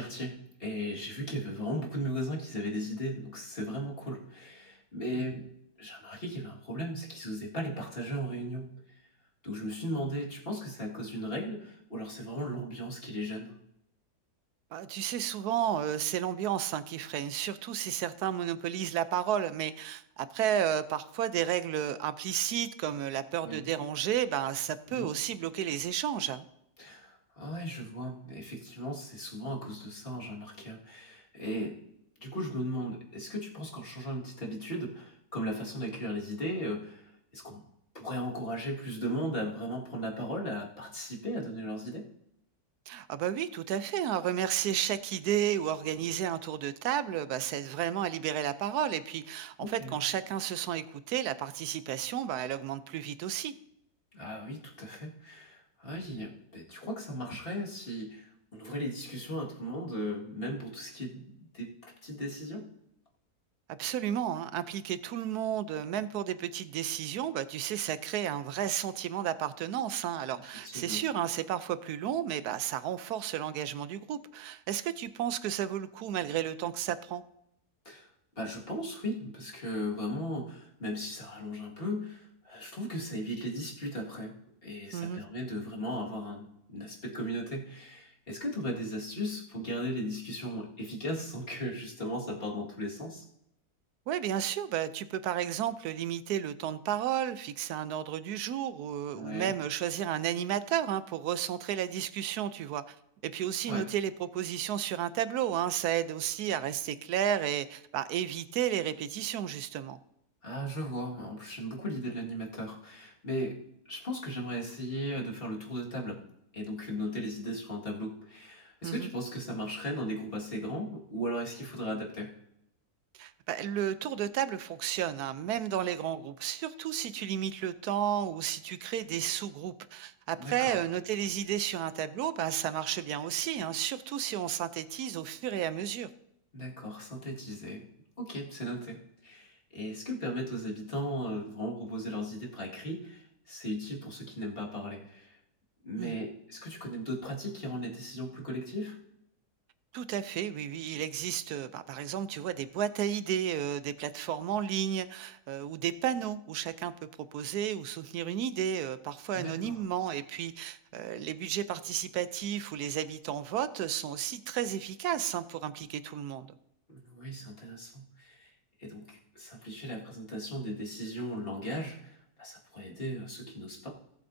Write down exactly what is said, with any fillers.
Quartier et j'ai vu qu'il y avait vraiment beaucoup de mes voisins qui avaient des idées, donc c'est vraiment cool. Mais j'ai remarqué qu'il y avait un problème, c'est qu'ils n'osaient pas les partager en réunion. Donc je me suis demandé, tu penses que c'est à cause d'une règle ou alors c'est vraiment l'ambiance qui les gêne? Bah, tu sais, souvent, heu, c'est l'ambiance, hein, qui freine, surtout si certains monopolisent la parole. Mais après, heu, parfois des règles, implicites comme, la peur de Oui. déranger, ben, ça peut Mhm. aussi bloquer les échanges, hein. Ah ouais, je vois. Mais effectivement, c'est souvent à cause de ça, hein, j'ai remarqué. Et du coup, je me demande, est-ce que tu penses qu'en changeant une petite habitude, comme la façon d'accueillir les idées, euh, est-ce qu'on pourrait encourager plus de monde à vraiment prendre la parole, à participer, à donner leurs idées? Ah bah oui, tout à fait, hein. Remercier chaque idée ou organiser un tour de table, bah, ça aide vraiment à libérer la parole. Et puis, en fait, quand Ok. chacun se sent écouté, la participation, bah, elle augmente plus vite aussi. Ah oui, tout à fait. Ah oui, ben, tu crois que ça marcherait si on ouvrait les discussions à tout le monde, euh, même pour tout ce qui est des plus petites décisions? Absolument, hein. Impliquer tout le monde, euh, même pour des petites décisions, bah, tu sais, ça crée un vrai sentiment d'appartenance, hein. Alors, c'est Effectivement. sûr, hein, c'est parfois plus long, mais bah, ça renforce l'engagement du groupe. Est-ce que tu penses que ça vaut le coup malgré le temps que ça prend? Bah, je pense oui, parce que vraiment, même si ça rallonge un peu, heu, je trouve que ça évite les disputes après et ça Mhm. permet de vraiment avoir un un aspect de communauté. Est-ce que tu aurais des astuces pour garder les discussions efficaces sans que justement ça parte dans tous les sens? Oui, bien sûr. Bah, tu peux par exemple limiter le temps de parole, fixer un ordre du jour ou, euh, ou Ouais, même choisir un animateur, hein, pour recentrer la discussion, tu vois. Et puis aussi ouais. noter les propositions sur un tableau, hein, ça aide aussi à rester clair et bah, éviter les répétitions, justement. Ah, je vois. En plus, j'aime beaucoup l'idée de l'animateur. Mais je pense que j'aimerais essayer de faire le tour de table et donc noter les idées sur un tableau. Est-ce que tu Mhm. penses que ça marcherait dans des groupes assez grands ou alors est-ce qu'il faudrait adapter? Bah, le tour de table fonctionne, hein, même dans les grands groupes, surtout si tu limites le temps ou si tu crées des sous-groupes. Après, euh, D'accord. noter les idées sur un tableau, bah, ça marche bien aussi, hein, surtout si on synthétise au fur et à mesure. D'accord, synthétiser. Ok, c'est noté. Et est-ce que permettre aux habitants euh, de vraiment proposer leurs idées par écrit, c'est utile pour ceux qui n'aiment pas parler? Mhm. Mais est-ce que tu connais d'autres pratiques qui rendent les décisions plus collectives? Tout à fait, oui, oui. Il existe, euh, bah, par exemple, tu vois, des boîtes à idées, euh, des plateformes en ligne, euh, ou des panneaux où chacun peut proposer ou soutenir une idée, euh, parfois D'accord. anonymement. Et puis, euh, les budgets participatifs où les habitants votent sont aussi très efficaces, hein, pour impliquer tout le monde. Oui, c'est intéressant. Et donc, simplifier la présentation des décisions en langage, bah, ça pourrait aider euh, ceux qui n'osent pas.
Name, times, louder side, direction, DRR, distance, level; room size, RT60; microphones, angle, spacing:
voice 1, 0.0-5.5 5.8-8.8 9.4-13.5 23.4-23.7 24.9-25.1 26.8-31.8 32.2-37.7 37.9-42.1 49.6-50.0 54.1-62.7 70.4-71.0 77.9-78.1 78.4-84.3 84.6-93.2 99.1-99.5 103.7-103.9 110.4-113.6 113.9-116.2 116.5-122.3 130.4-130.8 136.5-137.8 138.2-145.4 145.8-149.0 159.3-159.8 166.9-168.5 168.8-173.9, equal, 35° left, -2 dB, 2.1 m, -37 dB
voice 2, 14.7-26.5 42.9-53.5 63.7-77.2 84.9-85.2 94.1-102.9 103.2-110.0 118.8-119.1 123.2-136.1 146.0-146.2 149.9-156.9 157.3-166.5, right 10 dB, 80° right, 13 dB, 1.2 m, -32 dB
18.0 x 7.8 x 2.7 m, 0.79 s
omnidirectional pair, 1.6 m